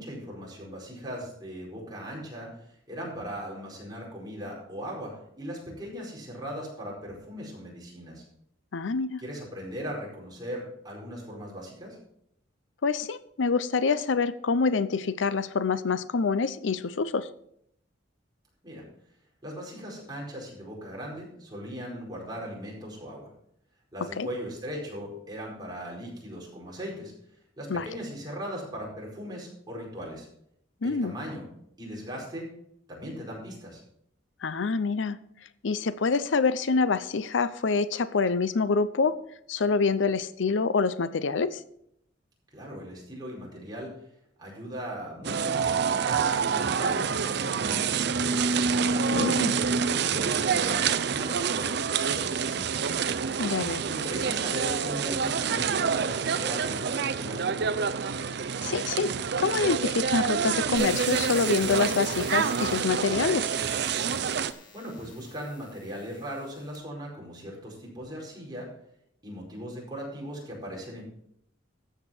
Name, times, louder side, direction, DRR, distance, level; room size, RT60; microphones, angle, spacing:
voice 1, 0.0-2.5 2.9-8.2 9.2-12.0 18.6-18.8 19.4-23.3 23.9-27.1 27.6-30.3 30.8-31.5 31.8-32.5 32.9-33.8 42.5-43.9 44.4-48.7 48.9-53.0 53.9-57.5 64.4-68.7 69.2-71.0, equal, 25° right, -3 dB, 4.8 m, -38 dB
voice 2, 8.7-9.2 12.8-17.3 24.2-24.3 27.7-27.9 30.8-31.1 34.4-35.2 35.6-39.2 39.5-41.6 49.1-49.5 53.4-53.8 58.6-59.1 59.4-63.5, left 4 dB, 85° left, 15 dB, 0.6 m, -26 dB
sound 1, 45.2-64.5, right 6 dB, 65° right, 0.6 m, -27 dB
sound 2, 60.8-66.8, left 4 dB, 70° left, 2.6 m, -46 dB
13.0 x 8.1 x 4.4 m, 0.73 s
head